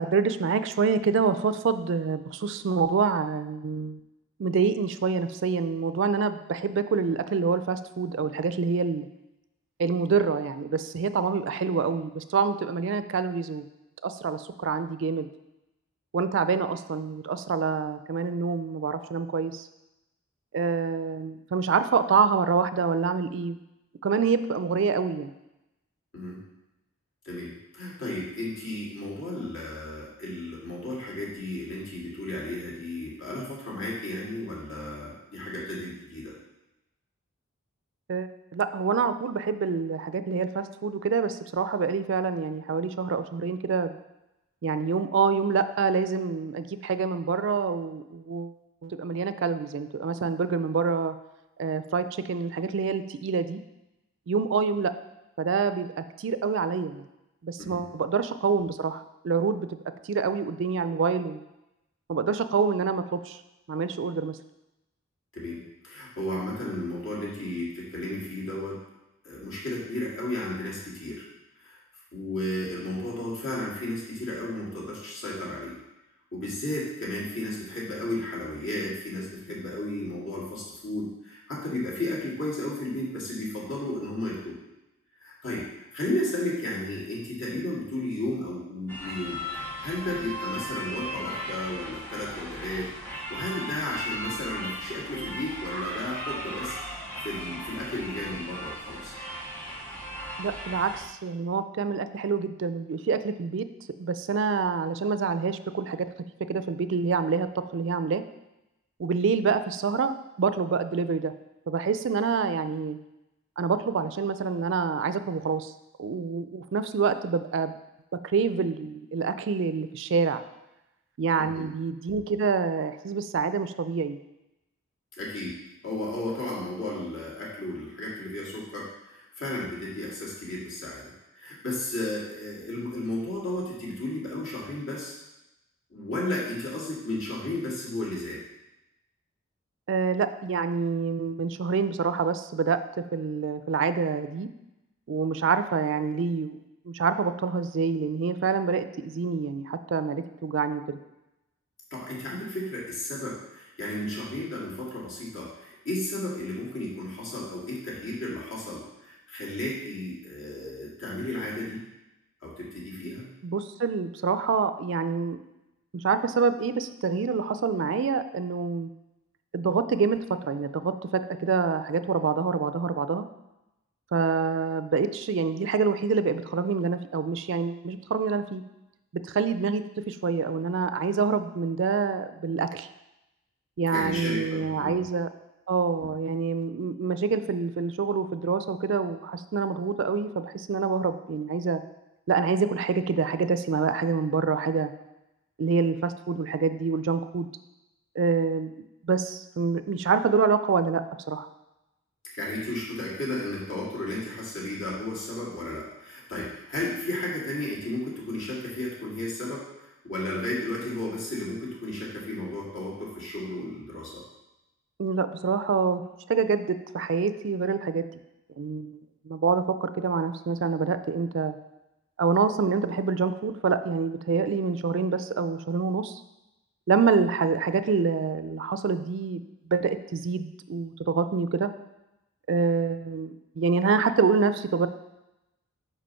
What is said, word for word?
أدردش معاك شوية كده وأفضفض بخصوص موضوع مضايقني شوية نفسيًا، موضوع إن أنا باحب آكل الأكل اللي هو الfast food أو الحاجات اللي هي ال المُضرة يعني، بس هي طعمها بيبقى حلو أوي، بس طبعًا بتبقى مليانة calories وبتأثّر على السُكّر عندي جامد، وأنا تعبانة أصلًا، وبتأثّر على كمان النوم، ما باعرفش أنام كويس. آآ، فمش عارفة أقطعها مرّة واحدة والّا أعمل إيه، وكمان هي بتبقى مُغرية أوي يعني. اهم، تمام. طيب أنتِ موضوع ال الموضوع الحاجات دي اللي أنتِ بتقولي عليها دي بقى لها فترة معاكِ يعني والّا دي حاجة ابتدت جديدة؟ آآ لأ، هو أنا على طول باحب الحاجات اللي هي الfast food وكده، بس بصراحة بقى لي فعلًا يعني حوالي شهر أو شهرين كده يعني يوم آه، يوم لأ، لازم أجيب حاجة من برّه و وتبقى مليانة calories يعني تبقى مثلًا برجر من برّه، آآ fried chicken الحاجات اللي هي التقيلة دي، يوم آه، يوم لأ، فده بيبقى كتير أوي عليّا يعني، بس اهم، ما باقدرش أقاوم بصراحة، العروض بتبقى كتيرة أوي قدّامي على الموبايل وما باقدرش أقاوم إن أنا ما أطلبش، ما أعملش order مثلًا. تمام. هو عامةً الموضوع اللي أنتِ بتتكلمي فيه دوّة آآ مشكلة كبيرة أوي عند ناس كتير، والموضوع دوّة فعلًا في ناس كتيرة أوي ما بتقدرش تسيطر عليه، وبالذات كمان في ناس بتحب أوي الحلويات، في ناس بتحب أوي موضوع الfast food، حتى بيبقى في أكل كويس أوي في البيت بس بيفضّلوا إن هم يطلبوا. طيب خلّيني أسألِك يعني أنتِ تقريبًا بتقولي يوم أو و ويوم، هل ده بيبقى مثلًا وجبة واحدة والّا التلات وجبات؟ وهل ده عشان مثلًا ما فيش أكل في البيت والّا ده حُب بس في ال في الأكل اللي جاي من برّه وخلاص؟ لأ بالعكس، يعني ماما بتعمل أكل حلو جدًا، وبيبقى في أكل في البيت، بس أنا علشان ما ازعّلهاش باكل حاجات خفيفة كده في البيت اللي هي عاملاها، الطبخ اللي هي عاملاه، وبالليل بقى في السهرة باطلب بقى الdelivery ده، فباحس إن أنا يعني أنا باطلب علشان مثلًا إن أنا عايزة أطلب وخلاص، و وفي نفس الوقت بابقى باcrave ال الأكل اللي في الشارع، يعني اهم. بيدّيني كده إحساس بالسعادة مش طبيعي. أكيد. هو هو طبعًا موضوع الأكل والحاجات اللي فيها سُكّر فعلًا بتدّي إحساس كبير بالسعادة. بس آآ الم الموضوع دوّة أنتِ بتقولي بقى له شهرين بس والّا أنتِ قصدِك من شهرين بس هو اللي زاد؟ آآ لأ، يعني من شهرين بصراحة بس بدأت في ال في العادة دي، ومش عارفة يعني ليه، ومش عارفة أبطّلها إزاي، لإن هي فعلًا بدأت تأذيني يعني حتى معدتي بتوجعني وكده. طَب أنتِ عندِك فكرة السبب؟ يعني من شهرين ده من فترة بسيطة، إيه السبب اللي ممكن يكون حصل أو إيه التغيير اللي حصل خلّاكِ آآ تعملي العادة دي أو تبتدي فيها؟ بُص ال بصراحة يعني مش عارفة السبب إيه، بس التغيير اللي حصل معايا إنه اتضغطت جامد فترة، يعني اتضغطت فجأة كده حاجات ورا بعضها، ورا بعضها، ورا بعضها، فبقيتش يعني دي الحاجة الوحيدة اللي بقت بتخرّجني من اللي أنا فيه أو مش يعني مش بتخرّجني من اللي أنا فيه، بتخلّي دماغي تطفي شوية أو إن أنا عايزة أهرب من ده بالأكل. يعني يعني شايفة إمم. عايزة آه، يعني م مشاكل في ال في الشغل وفي الدراسة وكده، وحسيت إن أنا مضغوطة أوي، فباحس إن أنا باهرب، يعني عايزة لأ، أنا عايزة آكل حاجة كده، حاجة دسمة بقى، حاجة من برّه، حاجة اللي هي الfast food والحاجات دي والjunk food آآ، بس م مش عارفة دول علاقة والّا لأ بصراحة. يعني أنتِ مش متأكدة إن التوتر اللي أنتِ حاسة بيه ده هو السبب والّا لأ؟ طيب هل في حاجة تانية أنتِ ممكن تكوني شاكة فيها تكون هي السبب، والّا لغاية دلوقتي هو بس اللي ممكن تكوني شاكة فيه موضوع التوتر في الشغل والدراسة؟ لأ، بصراحة ما فيش حاجة جدِّت في حياتي غير الحاجات دي، يعني لمّا باقعد أفكّر كده مع نفسي مثلًا أنا بدأت إمتى أو أنا أصلًا من إمتى باحب الjunk food فلأ، يعني بيتهيأ لي من شهرين بس أو شهرين ونُص، لمّا الح الحاجات ال اللي حصلت دي بدأت تزيد وتضغطني وكده، آآ يعني أنا حتى باقول لنفسي طَب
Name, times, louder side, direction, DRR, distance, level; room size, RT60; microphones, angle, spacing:
voice 1, 0.0-4.0 4.4-9.1 9.8-13.7 14.0-15.3 16.1-19.7 20.5-23.6 24.0-25.3 38.1-44.0 44.6-48.6 48.8-51.2 51.6-53.6 54.3-54.9 55.4-57.0 57.4-59.7 60.1-61.4 62.1-63.4 63.7-64.4 100.4-103.7 104.0-106.1 106.5-108.2 109.0-111.3 111.7-113.0 113.6-115.7 116.0-117.8 118.3-120.4 121.2-124.2 139.9-142.8 143.1-144.5 145.1-146.6 146.9-151.0 163.4-165.4 165.9-168.9 169.5-173.3 174.1-178.6 179.2-182.9 183.8-185.3 185.7-191.8 192.3-194.9 195.6-197.5 198.2-198.7 199.0-201.5 215.0-216.0 216.3-218.1 218.6-221.6 222.2-226.2 226.9-231.7 232.5-234.9, right 5 dB, 60° right, 12 dB, 0.3 m, -26 dB
voice 2, 27.2-36.3 57.6-57.8 65.3-68.8 69.2-71.3 71.6-71.8 72.1-75.8 76.3-84.6 85.2-85.7 85.9-96.8 97.2-99.1 121.4-121.7 125.2-125.6 125.8-135.2 135.9-138.4 151.9-161.8 162.4-163.3 183.9-185.0 186.0-186.1 202.3-214.2, left 1 dB, 70° left, -4 dB, 2.1 m, -34 dB
sound 1, 88.9-101.1, equal, 10° left, 0.8 m, -37 dB
5.2 x 4.8 x 5.6 m, 0.92 s
head